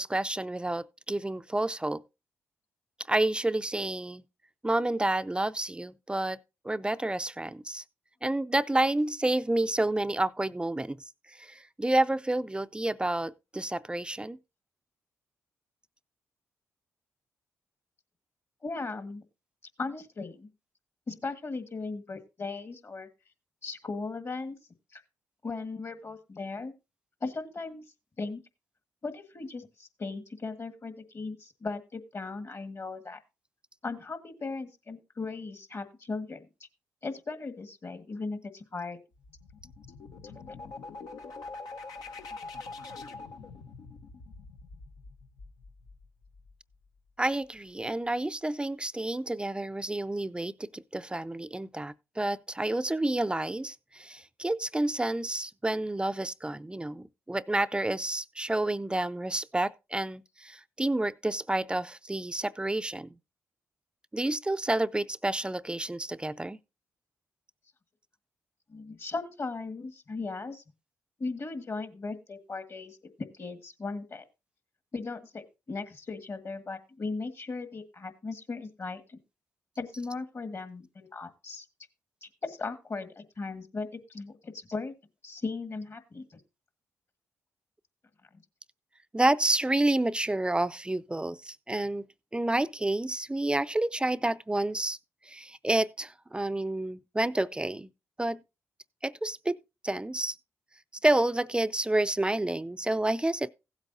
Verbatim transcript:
question without giving false hope. I usually say, Mom and Dad loves you, but we're better as friends. And that line saved me so many awkward moments. Do you ever feel guilty about the separation? Yeah, um, honestly, especially during birthdays or school events when we're both there, I sometimes think, what if we just stay together for the kids? But deep down, I know that unhappy parents can raise happy children. It's better this way, even if it's hard. I agree, and I used to think staying together was the only way to keep the family intact, but I also realized kids can sense when love is gone. You know, what matter is showing them respect and teamwork despite of the separation. Do you still celebrate special occasions together? Sometimes, yes, we do joint birthday parties if the kids want it. We don't sit next to each other, but we make sure the atmosphere is light. It's more for them than us. It's awkward at times, but it, it's worth seeing them happy. That's really mature of you both. And in my case, we actually tried that once. It, I mean, went okay, but it was a bit tense. Still, the kids were smiling, so I guess it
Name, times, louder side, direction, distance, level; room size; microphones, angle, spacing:
voice 1, 0.0-2.0 3.1-4.2 4.6-6.4 6.6-7.8 8.2-11.0 11.4-14.4 47.2-63.1 64.1-66.6 89.1-92.1 92.3-95.0 95.3-97.9 98.2-98.4 99.0-99.6 99.8-100.4 101.0-103.5, right 1 dB, 15° right, 0.5 m, -29 dB
voice 2, 18.6-19.2 19.8-20.5 21.1-23.1 23.6-24.6 24.9-25.0 25.4-26.7 27.2-27.8 28.2-28.4 29.0-33.2 33.8-36.7 37.0-39.0 68.7-70.6 71.2-74.2 74.9-79.2 79.8-81.6 82.2-84.9 85.2-86.4, left 3 dB, 45° left, 1.6 m, -37 dB
sound 1, 39.1-46.7, left 3 dB, 75° left, 1.0 m, -44 dB
16.0 x 8.1 x 2.6 m
supercardioid pair, 45°, 6 cm